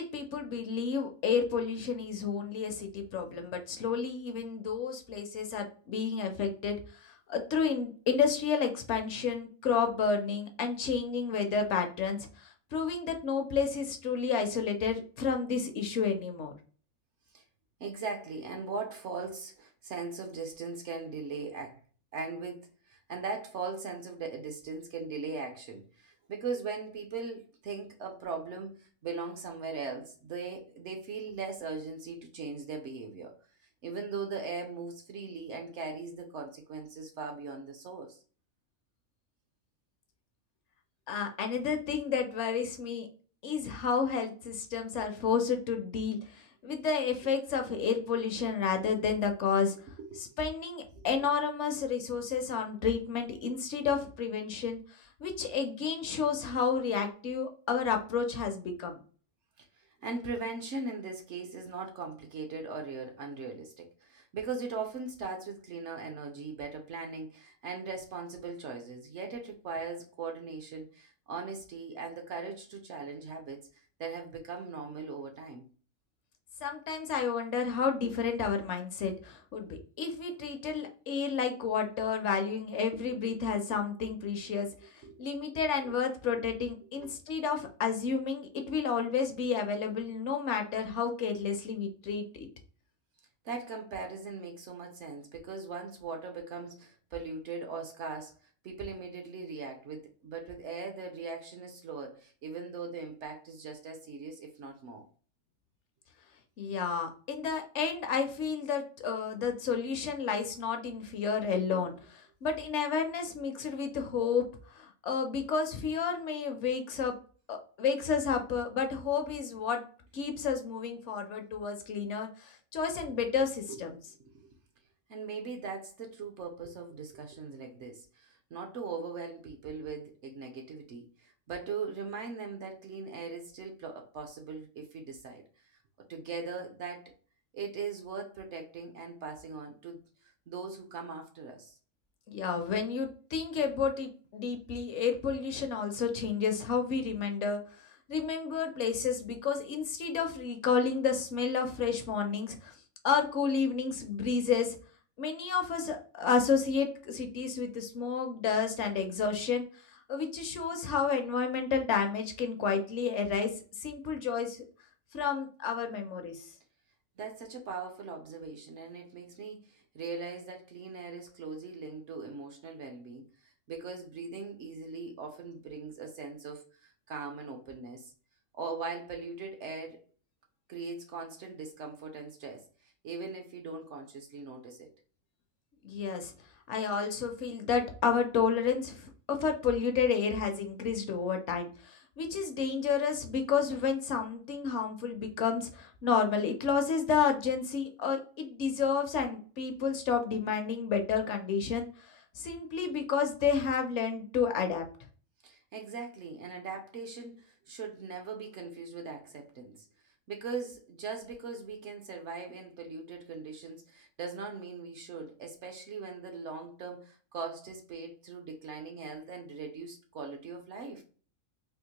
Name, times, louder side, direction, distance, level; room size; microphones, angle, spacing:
voice 1, 0.0-16.5 41.1-43.1 43.4-49.8 50.4-59.0 76.6-84.7 85.2-92.5 106.6-114.5 114.7-117.1 117.5-119.8 120.1-124.0 142.3-147.6 148.1-152.7 153.0-154.8 155.2-159.7 159.9-163.5 163.8-164.6 165.1-166.5 185.8-186.3 186.7-204.8, left 6 dB, 65° left, 0.8 m, -31 dB
voice 2, 17.8-21.8 22.1-33.3 33.8-38.2 47.7-47.8 50.0-50.2 50.9-51.1 59.8-73.7 74.0-75.7 85.0-85.2 85.8-85.9 87.0-87.1 93.4-98.3 98.6-105.0 123.7-123.8 124.3-124.5 125.1-135.4 136.1-137.1 137.5-140.0 140.5-141.8 167.2-178.1 178.5-180.0 180.7-182.7 183.0-184.9 205.4-209.9 210.3-221.0, right 4 dB, 65° right, 0.8 m, -40 dB
3.6 x 2.4 x 2.8 m
omnidirectional pair, 1.5 m